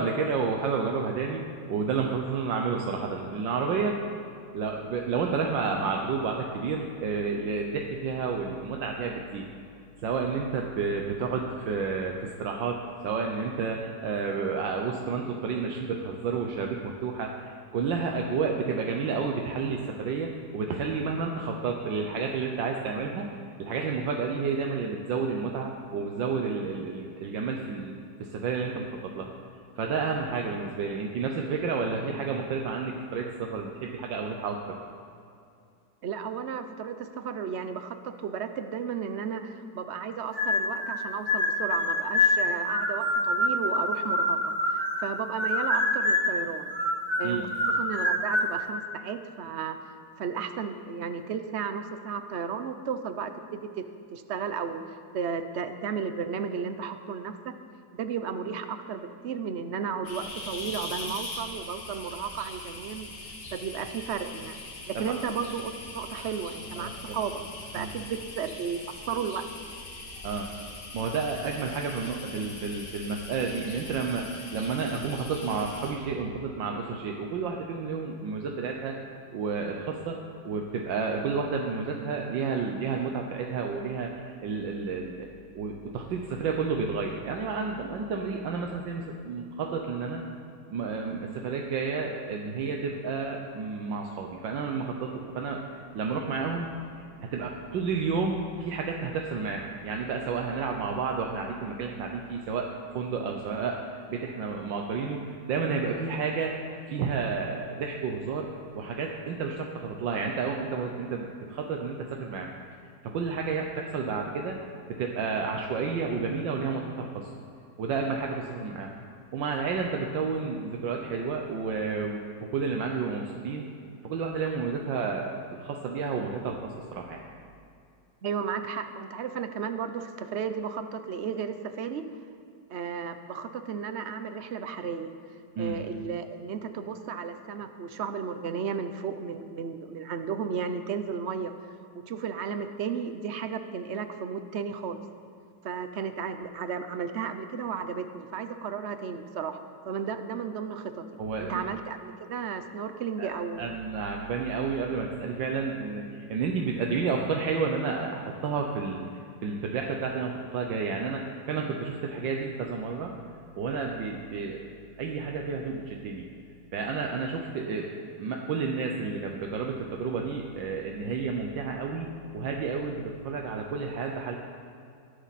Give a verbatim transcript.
قبل كده وحابب اجربها تاني، وده اللي مخطط ان انا اعمله صراحه. العربيه لو, لو انت رايح مع مع جروب عدد كبير الضحك فيها والمتعه فيها بتزيد، سواء ان انت بتقعد في في استراحات، سواء ان انت وسط ما انتوا الطريق ماشيين بتهزروا والشبابيك مفتوحه، كلها اجواء بتبقى جميله قوي، بتحلي السفريه وبتخلي مهما انت خططت للحاجات اللي انت عايز تعملها، الحاجات المفاجاه دي هي دايما اللي بتزود المتعه وبتزود الجمال في السفريه اللي انت مخطط لها. فده اهم حاجه بالنسبه لي. انت نفس الفكره ولا في حاجه مختلفه عنك في طريقه السفر؟ بتحبي حاجه او مريحه اكتر؟ لا، هو انا في طريقه السفر يعني بخطط وبرتب دايما ان انا ببقى عايزه اقصر الوقت عشان اوصل بسرعه، ما بقاش قاعده وقت طويل واروح مرهقه، فببقى مياله اكتر للطيران، وخصوصا ان الغردقه تبقى خمس ساعات، ف فالاحسن يعني تلت ساعه نص ساعه الطيران، وبتوصل بقى تبتدي تشتغل او تعمل البرنامج اللي انت حاطه لنفسك. ده بيبقى مريح اكتر بكتير من ان انا اقعد وقت طويل عقبال ما اوصل وبوصل مرهقه عايزه انام، فبيبقى في فرق يعني. لكن انت برضه قلت نقطه حلوه، انت معاك صحابك فاكيد بتقصروا الوقت. اه ما هو ده اجمل حاجه في النقطه في المساله دي، ان انت لما لما انا اكون مخطط مع اصحابي شيء ومخطط مع الاسره شيء، وكل واحده فيهم ليهم المميزات بتاعتها والخاصه، وبتبقى كل واحده بمميزاتها ليها ليها المتعه بتاعتها وليها ال ال وتخطيط السفريه كله بيتغير. يعني انت انت انا مثلا مخطط ان انا السفريه الجايه ان هي تبقى مع اصحابي، فانا لما خططت فانا لما اروح معاهم هتبقى طول اليوم في حاجات هتحصل معاهم، يعني بقى سواء هنلعب مع بعض واحنا قاعدين في المكان اللي احنا قاعدين فيه، سواء فندق او سواء بيت احنا مأجرينه، دايما هيبقى في حاجه فيها ضحك وهزار وحاجات انت مش هتعرف تخطط لها. يعني انت انت انت بتخطط ان انت تسافر معاهم، فكل حاجه هي بتحصل بعد كده بتبقى عشوائيه وجميله وليها متعتها الخاصه، وده اجمل حاجه في السفر معاهم. ومع العيله انت بتكون ذكريات حلوه وكل اللي معاك بيبقوا مبسوطين، فكل واحده ليها مميزاتها الخاصه بيها ومميزاتها الخاصه الصراحه يعني. ايوه معاك حق. وانت عارف انا كمان برضو في السفريه دي بخطط لايه غير السفاري؟ آه بخطط ان انا اعمل رحله بحريه، آه ان انت تبص على السمك والشعب المرجانيه من فوق من من من عندهم، يعني تنزل ميه وتشوف العالم التاني، دي حاجه بتنقلك في مود تاني خالص. فكانت عملتها قبل كده وعجبتني، فعايزه اكررها تاني بصراحه. فمن ده ده من ضمن خططي. انت عملت قبل كده سنوركلينج او؟ انا عجباني قوي قبل ما تسالي فعلا ان, إن انت بتقدمي لي افكار حلوه ان انا احطها في في الرحله بتاعتي اللي انا هحطها جايه. يعني انا فعلا كنت شفت الحاجات دي كذا مره، وانا بي بي اي حاجه فيها فيهم بتشدني. فانا انا شفت كل الناس اللي كانت جربت التجربه دي ان هي ممتعه قوي وهاديه قوي، بتتفرج على كل الحياه بحالها.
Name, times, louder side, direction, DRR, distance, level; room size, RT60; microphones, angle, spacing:
voice 1, 0.0-1.4 1.7-4.0 4.5-9.5 10.0-23.3 23.6-27.9 28.2-29.3 29.8-34.8 47.2-47.5 65.0-65.1 66.2-66.3 66.8-67.2 67.8-67.9 70.2-70.5 70.9-78.9 79.3-90.2 90.7-95.6 96.0-96.7 97.2-108.5 108.8-112.5 113.0-114.6 114.9-117.3 117.8-118.9 119.3-123.7 124.0-127.2 135.6-135.8 151.2-151.6 153.2-163.1 163.6-164.7 165.0-166.3 166.7-167.9 168.2-172.1 172.3-174.4, right 5 dB, 80° right, 2 dB, 1.6 m, -31 dB
voice 2, 36.0-46.7 47.2-47.5 47.8-49.8 50.2-53.8 54.1-57.6 57.9-63.1 63.5-64.6 64.9-67.4 67.7-69.5 128.2-132.0 132.7-135.1 135.6-141.5 141.9-145.0 145.6-149.6 149.8-151.0 151.4-153.7, right 7 dB, 60° right, 9 dB, 0.7 m, -34 dB
sound 1, 40.3-41.0 41.3-45.1 45.4-46.4 46.7-48.5, left 1 dB, 5° right, 2.6 m, -25 dB
sound 2, 60.0-76.1, left 2 dB, 80° left, 2.6 m, -41 dB
20.0 x 11.5 x 4.2 m, 2.5 s
omnidirectional pair, 2.0 m